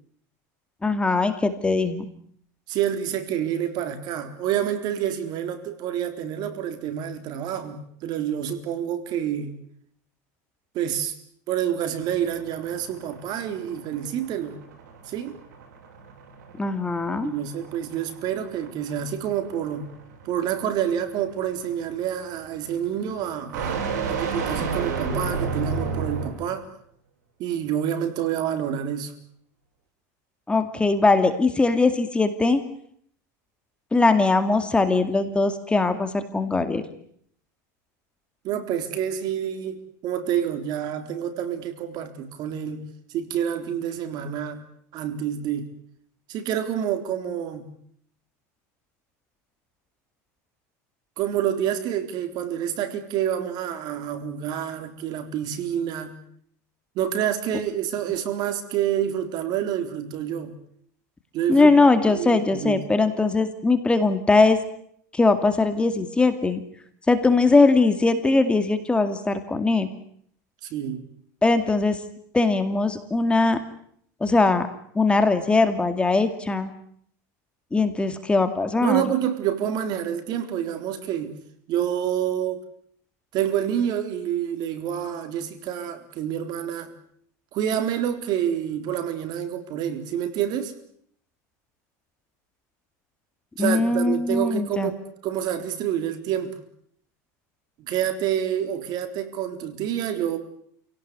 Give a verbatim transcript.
Ajá, ¿y qué te dijo? Si él dice que viene para acá. Obviamente el diecinueve no te podría tenerlo por el tema del trabajo, pero yo supongo que, pues, por educación le dirán, llame a su papá y felicítelo, ¿sí? Ajá. Y no sé, pues yo espero que, que sea así como por, por una cordialidad, como por enseñarle a, a ese niño a, a comportarse con el papá, que tenga amor por el papá, y yo obviamente voy a valorar eso. Ok, vale. ¿Y si el diecisiete planeamos salir los dos, qué va a pasar con Gabriel? No, pues que sí, como te digo, ya tengo también que compartir con él, si quiero el fin de semana antes de, si quiero como, como, como los días que, que cuando él está aquí, que vamos a, a- a jugar, que la piscina, no creas que eso, eso más que disfrutarlo, él lo disfruto yo, yo No, disfruto no, yo sé, yo con sé, él. pero entonces mi pregunta es, ¿qué va a pasar el diecisiete? O sea, tú me dices el diecisiete y el dieciocho vas a estar con él, Sí, pero entonces tenemos una, o sea, una reserva ya hecha, y entonces, ¿qué va a no, no, pasar? porque yo puedo manejar el tiempo, digamos que yo tengo el niño y le digo a Jessica, que es mi hermana, cuídamelo que por la mañana vengo por él, ¿sí me entiendes? O sea, también tengo que Mm, ya. como, como saber distribuir el tiempo. Quédate o quédate con tu tía, yo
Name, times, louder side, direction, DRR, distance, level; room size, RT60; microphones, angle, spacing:
voice 1, 0.8-2.1 16.6-17.3 30.5-32.6 33.9-36.8 61.5-64.6 65.1-66.6 67.1-69.9 71.4-72.0 72.3-73.6 74.2-74.7 75.0-76.7 77.7-79.0 93.6-94.9, left 3 dB, 10° left, 9 dB, 2.3 m, -20 dB
voice 2, 2.7-9.5 10.7-11.2 11.5-14.6 15.1-15.4 17.2-19.9 20.2-23.8 24.1-26.7 27.4-29.1 38.4-44.6 44.9-45.7 46.3-47.7 51.2-56.2 57.0-60.6 61.3-61.7 62.1-62.8 70.6-71.1 78.8-81.4 81.7-82.6 83.3-86.9 87.5-90.7 93.6-96.6 97.8-100.4, right 10 dB, 50° right, 8 dB, 3.9 m, -28 dB
sound 1, 12.0-26.5, right 5 dB, 80° right, 7.8 m, -33 dB
29.0 x 17.5 x 9.7 m, 0.66 s
supercardioid pair, 125°, 9 cm